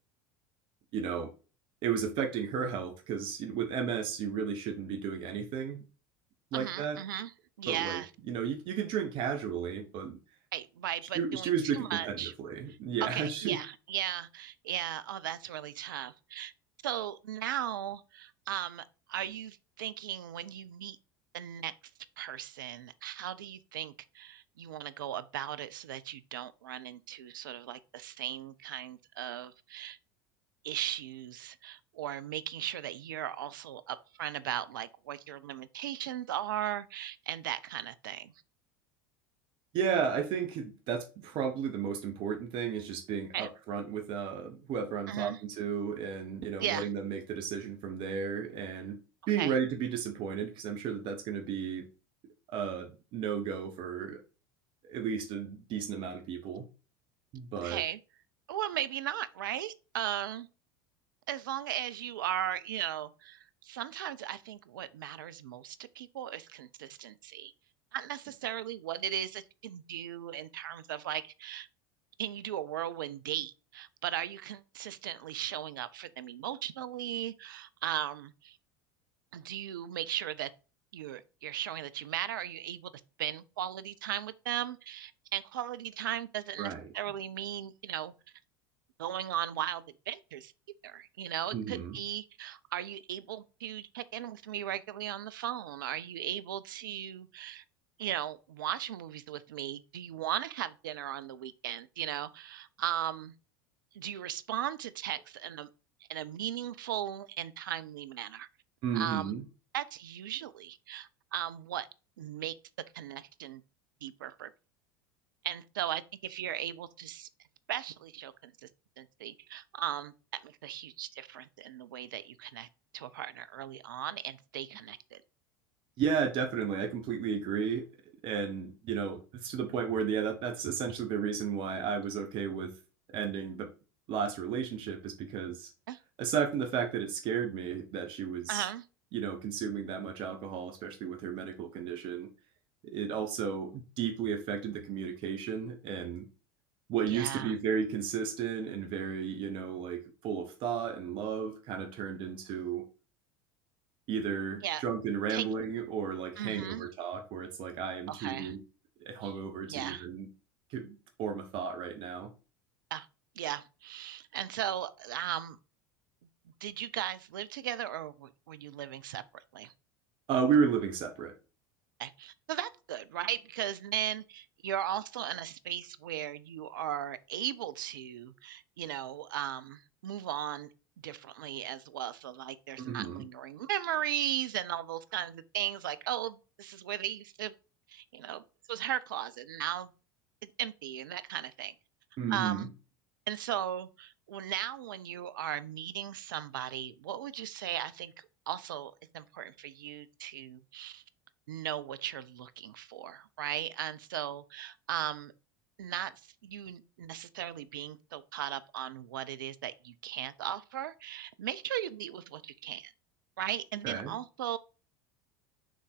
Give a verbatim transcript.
You know, it was affecting her health 'cause, you know, with MS, you really shouldn't be doing anything like Mhm, that, mhm. but, Yeah. like, you know, you you can drink casually, but Right, right, she but w she doing was too drinking much competitively. Yeah, Okay, yeah, she yeah, yeah, oh, that's really tough. So, now, um, are you thinking when you meet the next person, how do you think you wanna go about it so that you don't run into sort of, like, the same kinds of issues, or making sure that you're also upfront about, like, what your limitations are and that kinda thing? Yeah, I think that's probably the most important thing is just being Right. upfront with, uh, whoever I'm Mhm. talking to and, you know, Yeah. letting them make the decision from there, and being Okay. ready to be disappointed 'cause I'm sure that that's gonna be a no-go for at least a decent amount of people, but Okay. Well, maybe not, right? Um, as long as you are, you know sometimes I think what matters most to people is consistency. Not necessarily what it is that you can do in terms of, like, can you do a whirlwind date, but are you consistently showing up for them emotionally? Um do you make sure that you're you're showing that you matter? Are you able to spend quality time with them? And quality time doesn't Right. necessarily mean, you know, going on wild adventures either, you know? It could Mhm. be, are you able to check in with me regularly on the phone? Are you able to, you know, watch movies with me? Do you wanna have dinner on the weekend, you know? Um, do you respond to texts in a in a meaningful and timely manner? Um, Mhm. that's usually, um, what makes the connection deeper for and so I think if you're able to s especially show consistency, um, that makes a huge difference in the way that you connect to a partner early on and stay connected. Yeah, definitely, I completely agree, and, you know, it's to the point where yeah, that that's essentially the reason why I was okay with ending the last relationship is because Uh aside from the fact that it scared me that she was, Uh-huh. you know, consuming that much alcohol, especially with her medical condition, it also deeply affected the communication, and what used to Yeah. be very consistent and very, you know, like, full of thought and love kinda turned into either Yeah. drunken Take rambling or, like, Mhm. hangover talk where it's like, I am Okay. too, eh, hungover to Yeah. even c form a thought right now. Ah, yeah, and so, um, did you guys live together or w were you living separately? Uh, we were living separate. Eh, so that's good, right? Because then you're also in a space where you are able to, you know, um, move on differently as well, so, like, there's not Mhm. lingering memories and all those kinds of things like, "Oh, this is where they used to" you know, "This was her closet, and now it's empty," and that kinda thing. Um, Mhm. and so, well, now when you are meeting somebody, what would you say I think also it's important for you to know what you're looking for, right? And so, um, not s you n necessarily being so caught up on what it is that you can't offer, make sure you lead with what you can, right? And then 'Kay. also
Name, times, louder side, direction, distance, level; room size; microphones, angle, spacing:
voice 1, 0.9-1.3 1.8-5.8 6.5-7.0 7.7-8.0 8.3-10.2 11.1-13.6 39.7-49.0 49.3-51.9 52.5-54.2 54.8-56.7 57.3-57.8 86.6-86.8 91.5-92.0 108.8-109.4 126.0-127.8 128.2-132.7 133.1-133.7 134.1-135.7 136.2-138.7 139.1-142.3 142.8-146.3 146.9-152.9 154.1-158.6 159.0-160.3 160.7-162.3 170.3-171.3 182.8-183.2 192.2-192.7 213.8-214.1, right 7 dB, 50° right, 1.1 m, -33 dB
voice 2, 6.5-7.3 7.6-8.1 10.5-12.3 13.0-16.5 16.8-21.0 21.3-21.7 22.2-30.0 30.6-38.3 43.3-43.5 45.1-45.4 46.6-46.9 49.4-49.6 57.6-58.0 58.5-60.5 61.3-67.5 67.9-71.7 72.2-78.6 79.3-80.5 80.9-82.9 83.2-88.1 89.0-90.5 90.8-97.6 98.0-103.3 103.9-105.7 106.1-108.5 108.9-109.3 109.7-111.9 112.2-112.6 112.9-113.6 114.0-114.5 115.4-117.3 117.7-118.7 119.0-122.7 122.9-125.2 135.9-136.0 138.5-138.8 147.1-147.5 154.6-154.8 155.3-155.5 156.4-156.9 158.1-158.5 159.7-160.1 162.9-163.1 163.4-165.6 166.6-169.7 172.0-180.7 181.0-187.5 187.9-188.4 188.7-189.9 190.4-191.7 192.3-192.7 193.3-201.0 201.5-205.3 205.8-206.1 206.4-212.9 213.4-214.6, right 12 dB, 70° right, 0.6 m, -37 dB
6.2 x 4.0 x 4.6 m
figure-of-eight pair, 75°, 11 cm